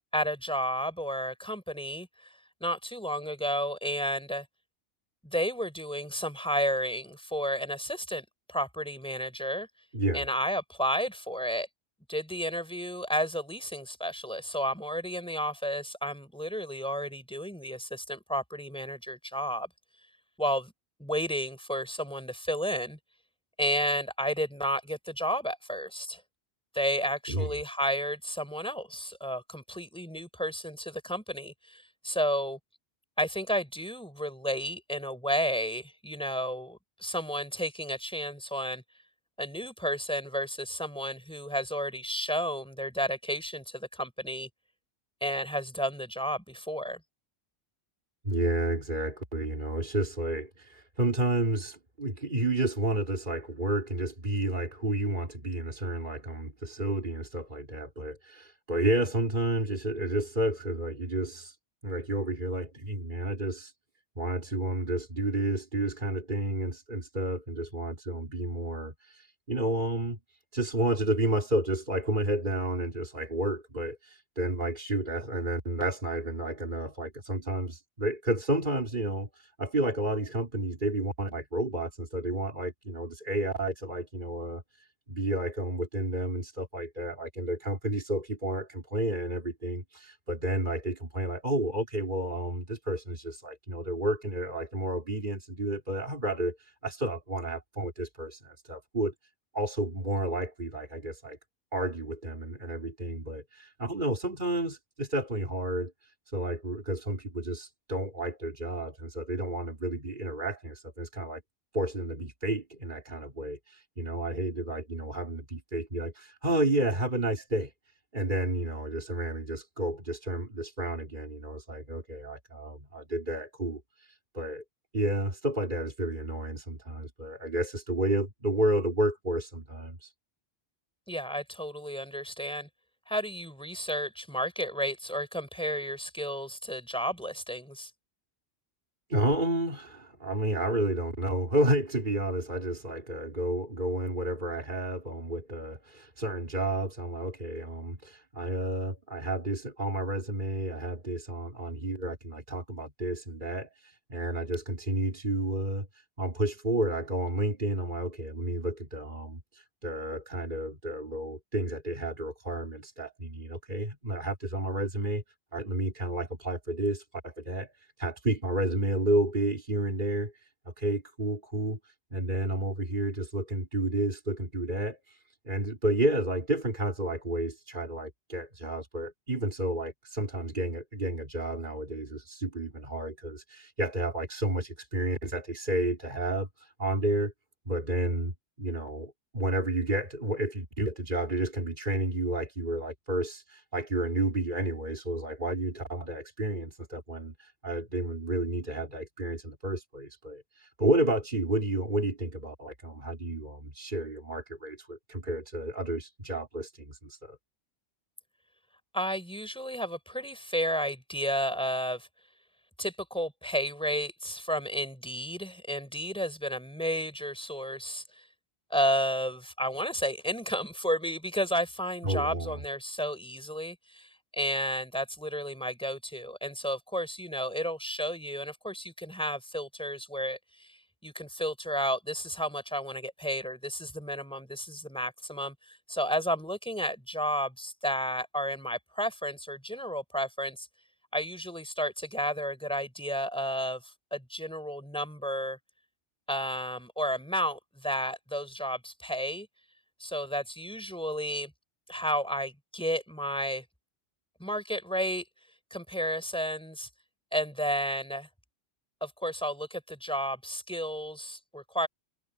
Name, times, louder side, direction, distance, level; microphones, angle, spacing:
voice 1, 0.1-2.1 2.6-4.5 5.2-9.7 10.1-11.7 12.1-19.7 20.4-20.7 21.0-23.0 23.6-26.2 26.7-32.6 33.2-38.8 39.4-44.5 45.2-47.0 131.1-132.7 133.1-137.9 208.9-212.1 212.8-218.2 218.7-224.1 224.4-240.7 241.1-243.8 244.1-245.6 246.3-249.5 250.0-251.5 251.9-253.6 254.4-255.2 255.7-256.9 257.3-258.3 259.0-261.9, equal, 5° left, 5.4 m, -32 dB
voice 2, 9.9-10.3 27.3-27.5 48.2-61.6 61.8-63.7 64.2-70.2 70.5-84.6 85.1-99.1 99.5-101.4 101.7-105.9 106.3-111.4 111.7-117.7 118.1-124.6 124.9-130.1 139.1-155.9 156.2-165.2 165.5-167.7 168.0-170.3 170.7-175.2 175.5-187.3 187.7-207.4 222.0-222.6, right 1 dB, 50° right, 3.9 m, -31 dB
omnidirectional pair, 1.1 m